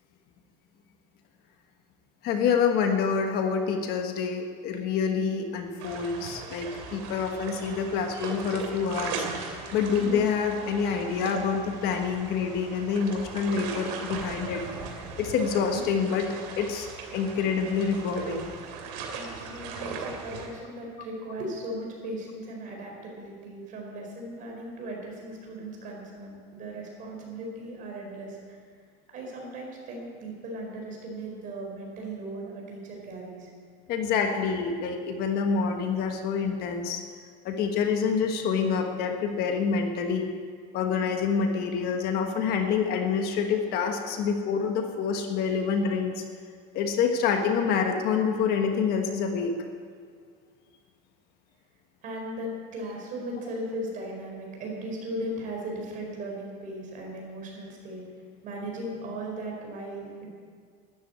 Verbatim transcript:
Have you ever wondered how a teacher's day really unfolds? Like, people often see the classroom for a few hours, but do they have any idea about the planning, grading, and the emotional labor behind it? It's exhausting, but it's incredibly rewarding. Exactly. A profession that requires so much patience and adaptability, from lesson planning to addressing students' concern, the responsibility are endless. I sometimes think people underestimate the mental load a teacher carries. Exactly, like even the mornings are so intense. A teacher isn't just showing up, they're preparing mentally, organizing materials, and often handling administrative tasks before the first bell even rings. It's like starting a marathon before anything else is awake. And the classroom itself is dynamic. Every student has a different learning pace and emotional state. Managing all that while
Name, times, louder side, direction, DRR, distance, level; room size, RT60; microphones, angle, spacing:
voice 1, 2.2-9.2 9.7-14.6 15.2-16.3 16.6-16.9 17.1-18.5 33.9-37.0 37.4-40.3 40.7-46.1 46.7-49.5, left 6 dB, 50° left, 5 dB, 1.4 m, -27 dB
sound 1, 5.8-20.5, right 5 dB, 75° right, 2.8 m, -38 dB
voice 2, 19.1-28.4 29.1-33.5 52.0-58.0 58.4-60.3, right 1 dB, 40° right, 0 dB, 4.4 m, -37 dB
13.0 x 11.0 x 8.5 m, 2.1 s
cardioid pair, 160°, 21 cm